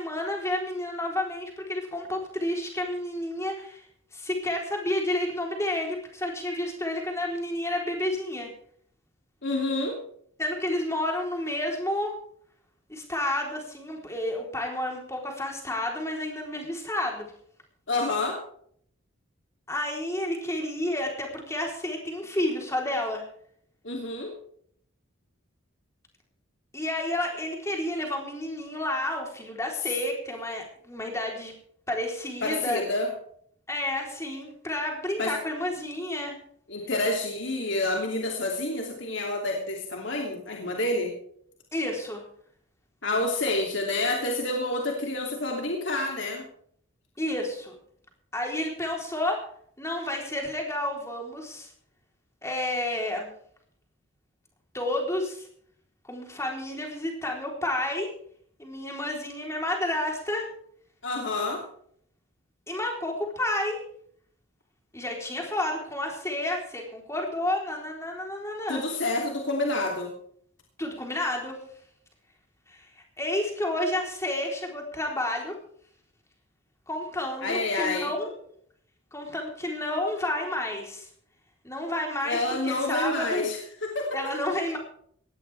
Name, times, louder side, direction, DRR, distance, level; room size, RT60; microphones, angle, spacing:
voice 1, 0.0-3.9 4.1-8.5 10.4-12.2 12.9-17.3 19.7-23.3 26.7-31.5 31.9-32.8 33.7-36.3 41.7-42.2 47.2-47.7 48.3-49.4 49.8-51.7 52.4-53.3 54.7-55.5 56.0-58.1 58.6-60.5 62.7-63.8 64.9-68.8 70.8-71.6 72.7-75.6 76.9-78.3 79.1-81.1 81.6-83.4 84.1-84.8, left 1 dB, 15° left, 1 dB, 3.8 m, -30 dB
voice 2, 9.4-10.0 17.9-18.4 23.8-24.3 32.4-33.1 35.2-35.3 36.7-41.1 43.0-46.5 61.0-61.6 68.7-70.1 77.4-78.1 82.2-84.3, left 2 dB, 60° left, 0 dB, 2.9 m, -28 dB
19.0 x 15.0 x 3.5 m, 0.64 s
head